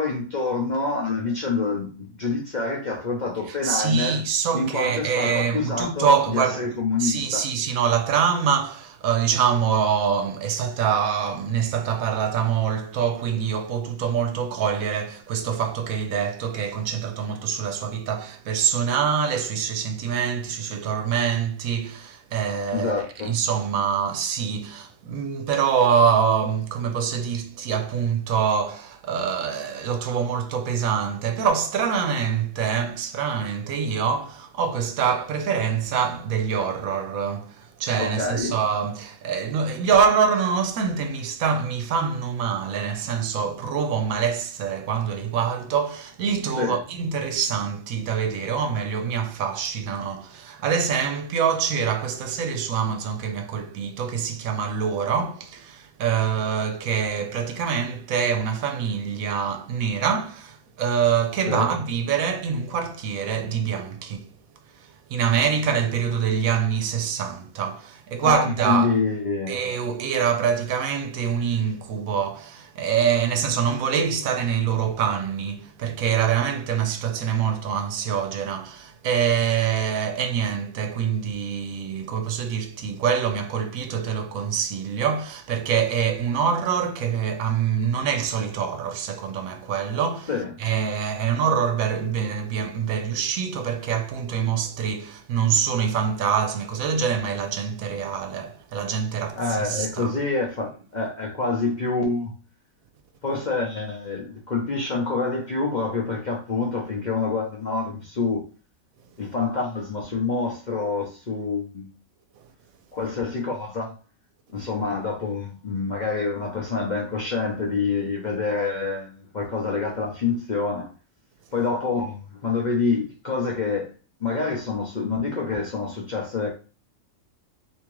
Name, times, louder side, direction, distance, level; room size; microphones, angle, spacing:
voice 1, 0.0-4.2 4.5-7.5 22.7-23.3 38.0-38.6 46.6-46.8 61.5-61.7 68.2-69.6 90.3-90.5 99.3-102.3 103.2-108.4 109.2-111.9 112.9-113.9 114.5-120.9 121.5-123.9 124.2-126.5, left 4 dB, 45° left, 0.6 m, -27 dB
voice 2, 3.5-64.3 64.8-69.0 69.5-90.3 90.6-100.1, right 7 dB, 80° right, 1.0 m, -25 dB
3.5 x 2.7 x 3.0 m
omnidirectional pair, 1.5 m